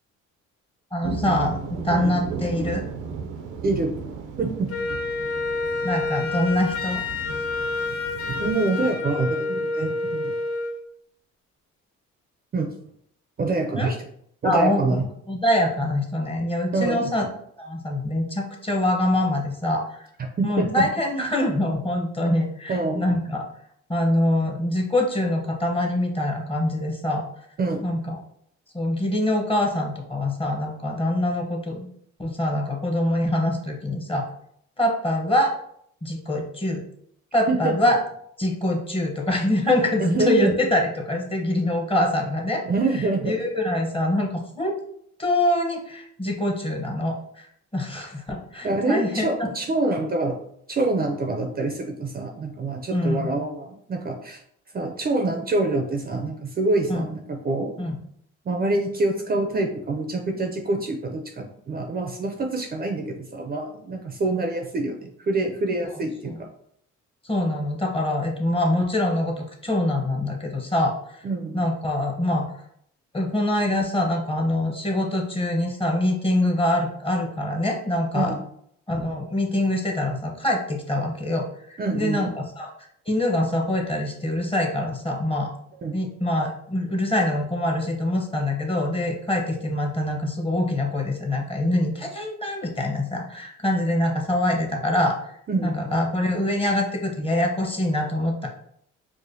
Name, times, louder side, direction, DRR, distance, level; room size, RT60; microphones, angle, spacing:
voice 1, 0.9-2.8 5.8-7.0 13.7-13.9 14.4-15.0 15.3-17.2 17.6-20.1 20.4-23.5 23.9-27.2 27.8-28.2 28.7-31.9 32.2-34.2 34.8-35.5 36.0-36.8 37.3-38.0 38.4-42.6 43.2-44.7 45.2-47.5 47.7-49.5 52.9-53.3 56.9-57.0 57.8-58.0 65.9-66.4 67.2-71.2 71.5-72.5 73.1-78.4 78.9-82.3 82.6-82.7 83.1-85.5 85.9-95.2 95.6-98.5, left 1 dB, 20° left, 1 dB, 0.8 m, -24 dB
sound 1, 1.0-8.5, right 5 dB, 85° right, 0.5 m, -35 dB
voice 2, 4.4-4.7 8.4-10.3 12.5-12.7 13.4-14.0 14.4-15.0 16.7-17.0 20.2-20.9 22.7-23.0 27.6-27.9 37.5-37.8 40.0-40.5 42.7-43.4 48.6-50.4 50.7-54.4 54.7-57.7 58.5-66.3 71.2-71.6 78.1-78.4 81.8-82.3 85.8-85.9 95.5-95.7, right 2 dB, 30° right, 3 dB, 0.4 m, -26 dB
Wind instrument woodwind instrument, 4.7-10.8, left 3 dB, 50° left, 0.5 m, -28 dB
4.9 x 2.1 x 2.6 m, 0.69 s
cardioid pair, 90°, 30 cm